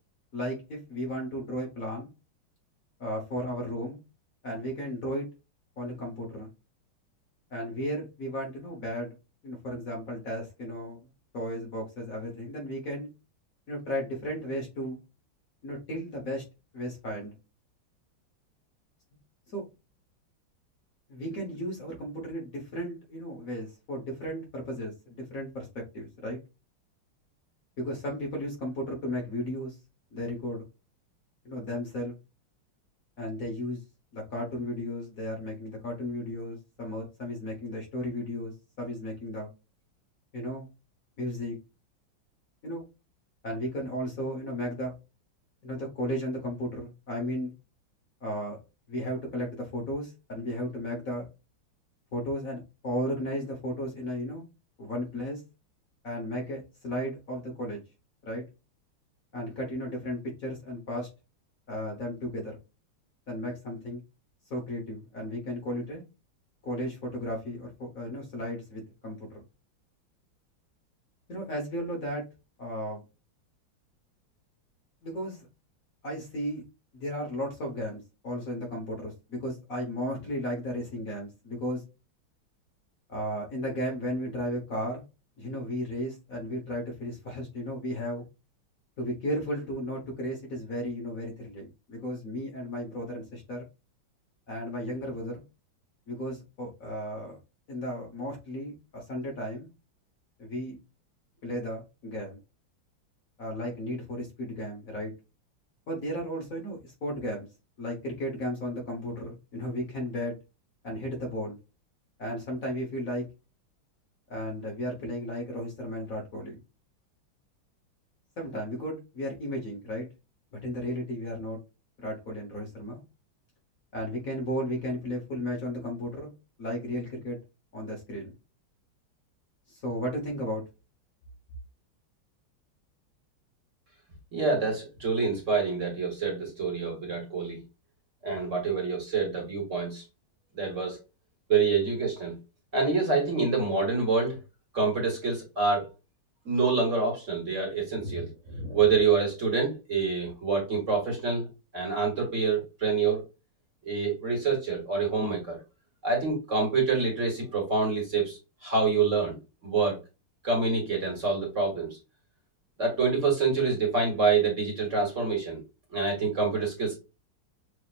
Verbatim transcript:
Like if we want to draw a plan uh, for our room, and we can draw it on a computer, and where we want to know bed, you know for example desk, you know toys, boxes, everything, then we can you know try different ways to you know till the best ways find. So we can use our computer in different you know ways for different purposes, different perspectives, right? Because some people use computer to make videos, they record you know themselves, and they use the cartoon videos, they are making the cartoon videos, some are- some is making the story videos, some is making the you know music, you know and we can also you know make the you know the collage on the computer. I mean, uh, we have to collect the photos, and we have to make the photos and organize the photos in a you know one place, and make a slide of the college, right? And cut you know different pictures and paste uh, them together, then make something so creative, and we can call it a college photography, or pho- uh, you know slides with computer. You know as we all know that, uh, because I see there are lots of games also in the computers, because I mostly like the racing games, because uh, in the game when we drive a car, you know we race and we try to finish first. You know we have to be careful to not to crash. It is very you know very thrilling, because me and my brother and sister and my younger brother, because oh, uh, in the mostly uh, Sunday time, we play the game, uh, like Need for Speed game, right? But there are also you know sport games, like cricket games on the computer. You know we can bat and hit the ball, and sometimes we feel like, and we are playing like Rohit Sharma and Virat Kohli. Sometimes because we are imaging, right? But in the reality, we are not Virat Kohli and Rohit Sharma. And we can bowl, we can play full match on the computer, like real cricket on the screen. So, what do you think about? Yeah, that's truly inspiring that you have said the story of Virat Kohli, and whatever you have said, the viewpoints, that was very educational. And yes, I think in the modern world, computer skills are no longer optional, they are essential. Whether you are a student, a working professional, an entrepreneur, a researcher, or a homemaker, I think computer literacy profoundly shapes how you learn, work, communicate, and solve the problems. The twenty-first century is defined by the digital transformation, and I think computer skills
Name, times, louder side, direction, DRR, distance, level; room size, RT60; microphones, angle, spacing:
voice 1, 0.3-2.1 3.0-4.0 4.4-5.3 5.8-6.5 7.5-9.1 9.4-11.0 11.3-13.1 13.7-15.0 15.6-16.4 16.7-17.3 19.5-19.6 21.1-26.4 27.8-29.8 30.1-30.6 31.4-32.2 33.2-33.8 34.1-39.5 40.3-40.7 41.2-41.6 42.6-42.8 43.4-44.9 45.6-47.5 48.2-48.6 48.9-51.3 52.1-54.4 54.8-55.4 56.0-57.8 58.2-58.4 59.3-61.1 61.7-62.6 63.3-64.0 64.5-66.0 66.6-69.4 71.3-72.2 72.6-73.0 75.0-75.5 76.0-76.6 76.9-81.8 83.1-85.0 85.4-88.3 89.0-93.7 94.5-95.4 96.1-97.4 97.7-99.7 100.4-100.8 101.4-102.4 103.4-105.1 105.9-107.5 107.8-110.3 110.8-111.6 112.2-113.2 114.3-116.6 118.4-120.1 120.6-121.6 122.0-123.0 123.9-126.3 126.6-127.4 127.7-128.3 129.7-130.6, equal, 45° left, 0 dB, 1.4 m, -34 dB
voice 2, 134.3-137.6 138.2-140.0 140.5-141.0 141.5-142.4 142.7-144.4 144.7-145.9 146.4-151.5 151.7-153.2 153.8-155.6 156.0-159.4 159.6-160.0 160.4-161.9 162.8-165.6 165.9-166.9, right 4 dB, 40° right, 0 dB, 1.5 m, -26 dB
6.4 x 2.8 x 2.4 m, 0.27 s
omnidirectional pair, 2.3 m